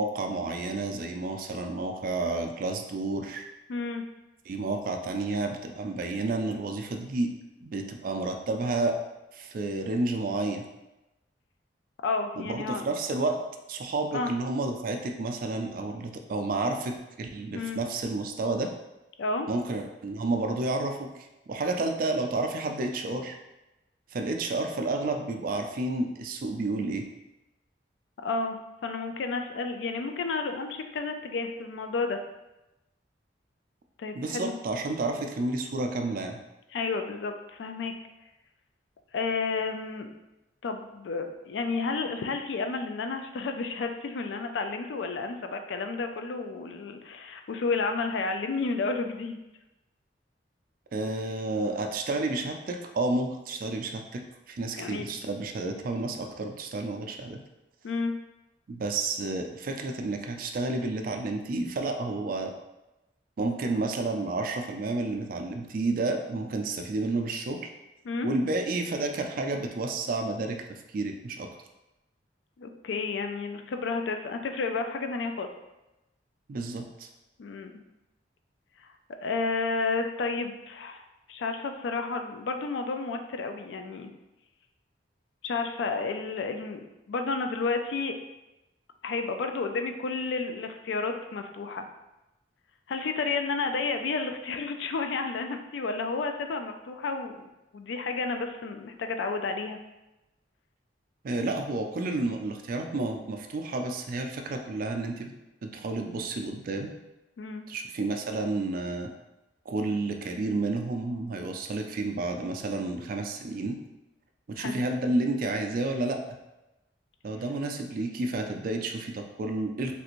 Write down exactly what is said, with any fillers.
مواقع معينة زي مثلا موقع جلاس دور. مم. في مواقع تانية بتبقى مبينة إن الوظيفة دي بتبقى مرتبها في رينج معين. اه يعني وبرضه في اه نفس الوقت صحابك اللي اه هم دفعتك مثلا أو اللي أو معارفك اللي في مم. نفس المستوى ده اه ممكن إن هم برضه يعرفوك. وحاجة تالتة، لو تعرفي حد اتش ار، فالاتش ار في الأغلب بيبقوا عارفين السوق بيقول إيه. اه فانا ممكن اسال، يعني ممكن أر- امشي في كذا اتجاه في الموضوع ده. طيب حلو. بالظبط، عشان تعرفي تكملي صورة كاملة يعني. ايوه بالظبط فاهمك. أم... طب يعني هل هل في امل ان انا اشتغل بشهادتي من اللي انا اتعلمته، ولا انسى بقى الكلام ده كله وال... وسوق العمل هيعلمني من اول وجديد؟ أه هتشتغلي بشهادتك، اه ممكن تشتغلي بشهادتك، في ناس كتير جميل. بتشتغل بشهادتها وناس أكتر بتشتغل من غير شهادتها. امم. بس آه، فكرة إنك هتشتغلي باللي اتعلمتيه فلا، هو ممكن مثلا عشرة في المية من اللي اتعلمتيه ده ممكن تستفيدي منه بالشغل، امم. والباقي فده كان حاجة بتوسع مدارك تفكيرك مش أكتر. اوكي، يعني الخبرة هتف... هتفرق بقى في حاجة تانية خالص. بالظبط. امم. أه طيب، مش عارفة بصراحة، برضو الموضوع موتر قوي يعني. مش عارفة ال... ال... برضو انا دلوقتي هيبقى برضو قدامي كل الاختيارات مفتوحة. هل في طريقة ان انا اضيق بيها الاختيارات شوية على نفسي، ولا هو اسيبها مفتوحة و... ودي حاجة انا بس محتاجة اتعود عليها؟ آه، لا، هو كل الم- الاختيارات م- مفتوحة، بس هي الفكرة كلها إن أنت بتحاولي تبصي لقدام، امم. تشوفي مثلا آه، كل كارير منهم هيوصلك فين بعد مثلا خمس سنين، وتشوفي حلو. هل ده اللي انت عايزاه ولا لا. لو ده مناسب ليكي فهتبدأي تشوفي طب كل ايه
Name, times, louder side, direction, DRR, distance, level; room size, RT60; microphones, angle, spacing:
voice 1, 0.0-3.4 4.5-7.3 7.6-9.0 9.3-10.6 12.4-13.4 13.7-18.7 19.5-21.1 21.5-23.4 24.1-27.0 34.1-36.4 50.9-57.4 58.7-62.5 63.4-67.7 68.2-71.5 76.5-77.1 101.2-105.3 105.6-106.9 107.7-109.1 109.7-113.8 114.5-116.2 117.2-119.9, right 2 dB, 50° right, 4 dB, 0.3 m, -30 dB
voice 2, 3.7-4.0 12.0-12.8 14.1-14.3 17.5-17.8 19.2-19.5 28.2-28.6 28.8-32.2 34.0-34.5 36.7-37.9 39.1-40.1 40.6-49.4 54.8-55.1 57.8-58.1 68.0-68.3 72.6-75.5 77.4-77.7 79.2-81.0 81.3-84.1 85.4-88.2 89.0-91.9 92.9-99.8 107.4-107.6 114.6-114.8, left 4 dB, 80° left, 6 dB, 0.3 m, -31 dB
3.3 x 2.5 x 3.0 m, 0.97 s
head